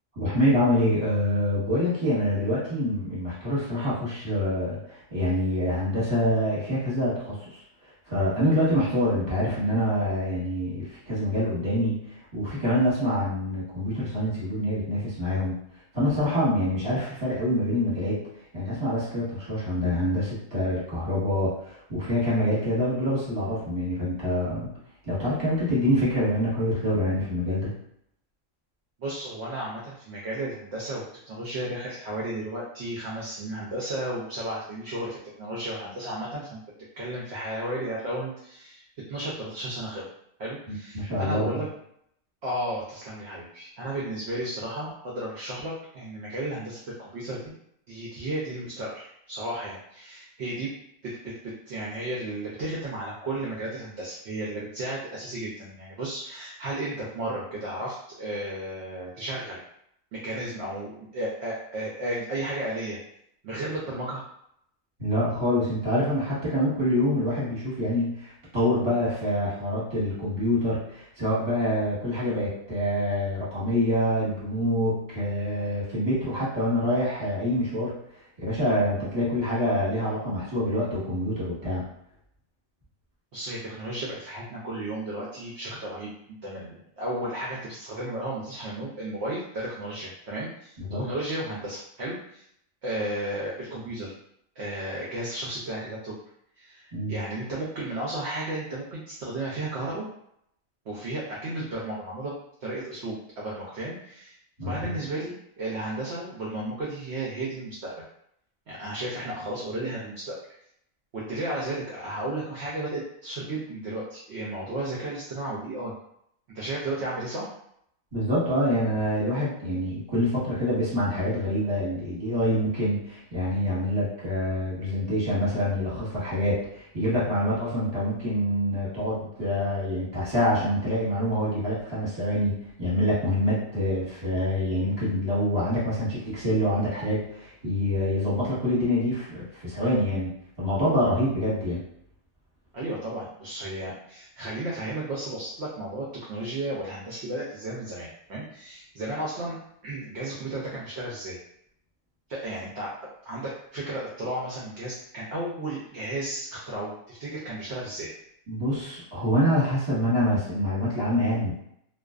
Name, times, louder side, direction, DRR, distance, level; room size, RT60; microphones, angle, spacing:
voice 1, 0.2-7.6 8.1-12.0 12.3-15.6 15.9-18.2 18.5-24.7 25.1-27.7 40.7-41.6 65.0-77.9 78.4-81.8 90.8-91.1 96.9-97.2 104.6-104.9 118.1-141.8 158.5-161.5, left 1 dB, 20° right, -8 dB, 0.9 m, -26 dB
voice 2, 29.0-36.6 37.0-40.1 40.4-41.7 42.4-47.5 47.9-50.7 51.0-51.2 51.4-59.6 60.1-63.0 63.4-64.2 83.3-92.4 92.8-94.1 94.6-96.2 96.6-100.1 100.9-102.3 102.6-104.4 104.7-108.0 108.7-110.4 111.1-115.9 116.5-117.5 142.7-149.6 149.8-151.4 152.3-152.9 153.2-158.1, right 1 dB, 65° right, -5 dB, 0.7 m, -33 dB
2.4 x 2.2 x 2.3 m, 0.73 s
omnidirectional pair, 1.5 m